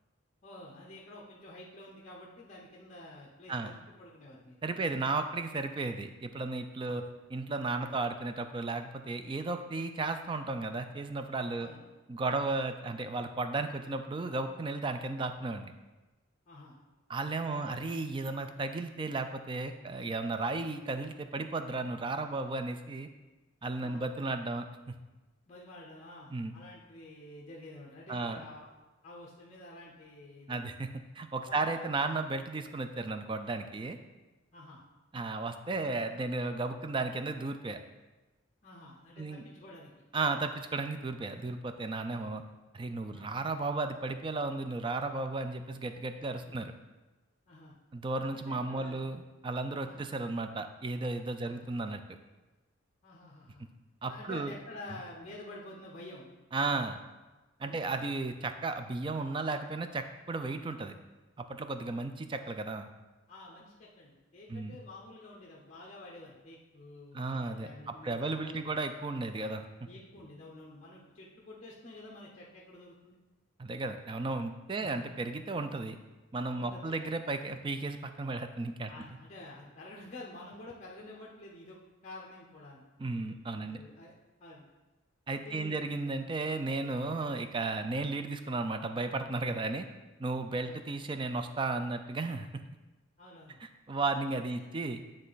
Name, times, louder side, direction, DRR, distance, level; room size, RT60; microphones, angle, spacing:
voice 1, 0.4-5.0 6.9-7.0 7.8-8.0 11.6-11.8 12.4-12.6 16.5-16.8 17.5-18.0 23.8-24.0 25.5-28.7 29.0-30.7 31.5-31.7 34.5-34.8 35.8-35.9 38.6-39.9 43.1-43.3 46.4-46.5 47.5-47.7 48.3-49.0 49.9-50.0 51.4-51.7 53.0-53.6 54.1-56.3 57.6-57.9 63.3-68.8 69.8-73.2 74.8-75.0 76.5-77.2 78.9-81.8 82.0-84.1 84.4-84.7 85.3-85.9 90.5-90.8 93.2-93.6 94.6-94.7, left 2 dB, 35° left, -3 dB, 0.7 m, -49 dB
voice 2, 4.6-7.0 7.3-11.7 12.1-15.7 17.1-23.1 23.6-24.6 26.3-26.5 28.1-28.4 30.5-30.9 31.2-34.0 35.1-37.8 39.2-39.4 40.1-42.4 42.7-46.7 47.9-52.0 54.0-54.5 56.5-57.0 57.6-61.0 61.4-62.9 64.5-64.8 67.1-69.7 73.6-76.0 76.3-78.9 83.0-83.8 85.3-89.9 90.2-92.6 93.9-95.0, right 3 dB, 25° right, 8 dB, 0.3 m, -34 dB
9.4 x 3.2 x 3.9 m, 1.1 s
head